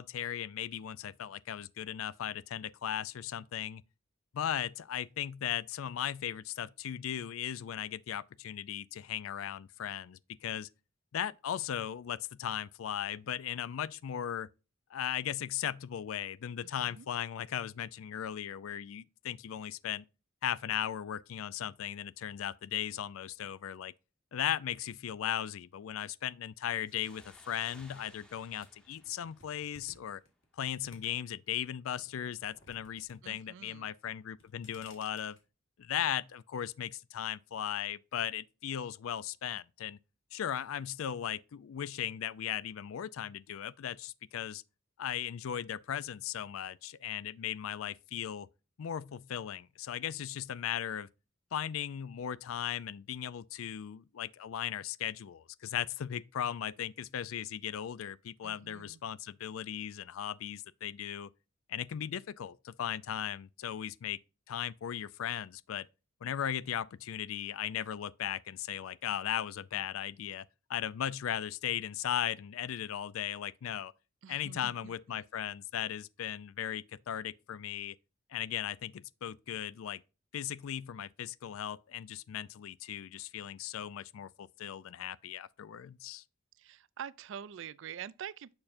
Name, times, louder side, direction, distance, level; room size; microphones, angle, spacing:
voice 1, 0.0-3.8 4.3-10.7 11.1-14.5 14.9-20.0 20.4-23.9 24.3-30.2 30.6-35.4 35.8-40.0 40.3-44.6 45.0-48.5 48.8-51.1 51.5-61.3 61.7-64.2 64.5-65.9 66.2-73.9 74.3-78.0 78.3-80.0 80.3-86.2, left 10 dB, 85° left, 0.4 m, -37 dB
voice 2, 16.6-17.1 33.2-33.9 58.4-59.0 74.2-75.2 86.6-88.5, right 8 dB, 65° right, 0.4 m, -46 dB
sound 1, 26.9-30.2, equal, 5° left, 0.8 m, -59 dB
sound 2, 28.6-31.5 31.9-33.2 33.4-33.9 34.3-35.4, left 2 dB, 65° left, 1.8 m, -59 dB
6.8 x 5.7 x 2.6 m
head